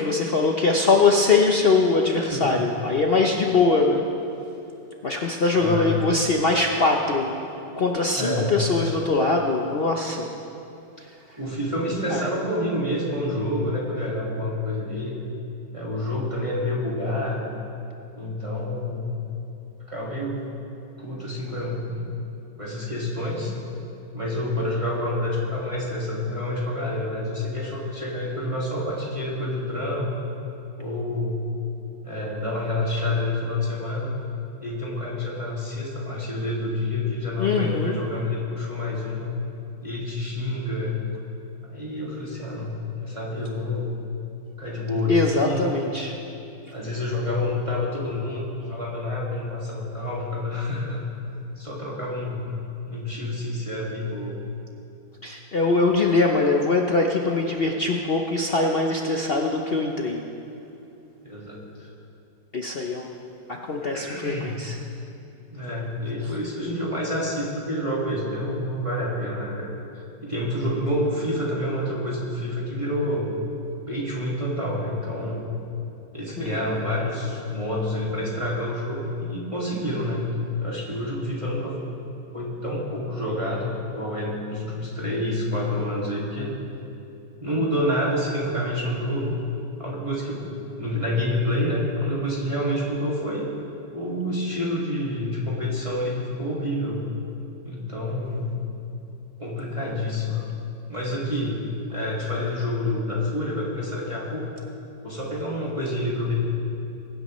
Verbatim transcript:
Você falou que é só você e o seu adversário. Aí é mais de boa, né? Mas quando você tá jogando ali você mais quatro contra cinco é. pessoas do outro lado, nossa. O FIFA eu me estressava é. comigo mesmo no jogo, né? Quando eu era alguma coisa dele. É, o jogo também era meio bugado. Então, ficava meio puto assim com, com essas questões. Mas eu, quando eu jogava com a Valorant, eu ficava mais estressado realmente com a galera, né? Se você quer chegar aí pra jogar só uma partidinha depois do trampo, ou é, dar uma relaxada no final de semana, e aí tem um cara que já tá na sexta partida dele do dia, que já não aguentou uhum. jogando, ele puxou mais um, e ele te xinga. Aí eu falei assim, ah não, sabe, eu vou ficar de boa. Exatamente. E, às vezes eu jogava, não tava todo mundo, não falava nada, não passava tal, só trocava um. Um tiro sincero ali. É o, é o dilema, né? Eu vou entrar aqui para me divertir um pouco e saio mais estressado do que eu entrei. Exato. Isso aí é um, acontece com frequência. É, e por isso que a gente é mais assisto porque ele joga mesmo, não vale a pena, né? E tem muito jogo bom. O FIFA também é uma outra coisa do FIFA que virou pay to win total, né? Então, eles criaram vários modos ali para estragar o jogo e conseguiram, né? Eu acho que hoje o FIFA não foi tão pouco jogado como é nos últimos três, quatro anos aí, porque não mudou nada significativamente no jogo. A única coisa que, na gameplay, né, a única coisa que realmente mudou foi o estilo de, de competição aí que ficou horrível. Então, complicadíssimo. Mas aqui, é, te falei do jogo da Fúria, vai começar daqui a pouco. Vou só pegar uma coisinha ali pra eu ver.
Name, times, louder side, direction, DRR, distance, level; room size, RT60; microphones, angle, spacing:
voice 1, 0.0-4.0 5.0-7.3 7.8-10.3 11.0-11.1 12.1-12.3 37.4-38.0 45.1-46.1 55.2-60.2 62.5-63.2 63.5-64.8 66.2-66.3 76.4-76.6, left 3 dB, 60° left, 1 dB, 0.6 m, -22 dB
voice 2, 5.5-6.0 8.2-8.5 11.4-15.2 15.7-17.5 18.1-19.2 19.9-20.4 21.0-22.1 22.6-23.5 24.1-30.2 30.8-31.4 32.0-34.1 34.6-39.3 39.8-41.0 41.6-43.9 44.6-45.7 46.7-51.0 51.6-52.5 52.9-54.4 61.2-61.9 63.8-64.5 65.5-69.7 70.2-73.3 73.9-75.4 76.1-80.3 80.6-81.7 82.3-86.5 87.4-89.4 89.8-93.5 93.9-97.0 97.6-98.6 99.4-100.5 100.9-101.6 101.9-104.5 105.0-106.3, left 1 dB, 20° right, -5 dB, 1.8 m, -28 dB
22.0 x 10.5 x 3.1 m, 2.8 s
omnidirectional pair, 1.9 m